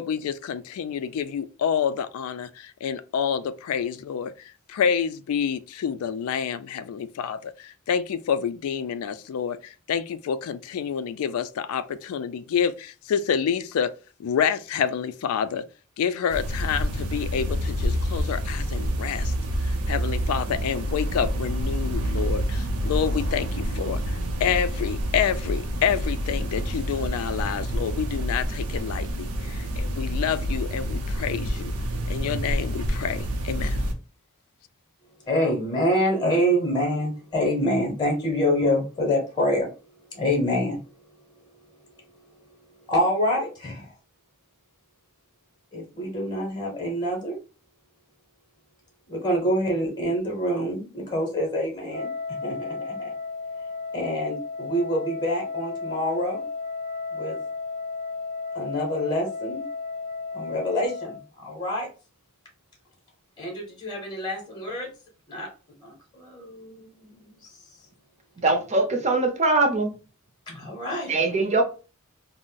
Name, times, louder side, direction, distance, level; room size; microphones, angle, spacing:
voice 1, 0.0-13.9 14.2-15.6 16.0-19.3 19.9-24.1 24.4-31.7 32.1-33.8, left 7 dB, 75° left, 0.3 m, -28 dB
Interior car parked on the street, 16.3-33.9, equal, 85° right, 0.6 m, -28 dB
voice 2, 35.3-39.7 40.1-40.8 42.9-43.9 45.7-47.4 49.1-52.1 52.4-53.1 53.9-56.4 57.1-57.4 58.5-59.6 60.3-61.9 63.4-64.9 65.3-65.5 65.8-67.5 70.5-71.1, equal, 20° left, 0.8 m, -26 dB
Wind instrument woodwind instrument, 51.9-61.3, left 4 dB, 65° right, 1.0 m, -33 dB
voice 3, 68.4-69.9 71.1-71.6, right 3 dB, 30° right, 0.6 m, -22 dB
2.5 x 2.0 x 3.8 m
head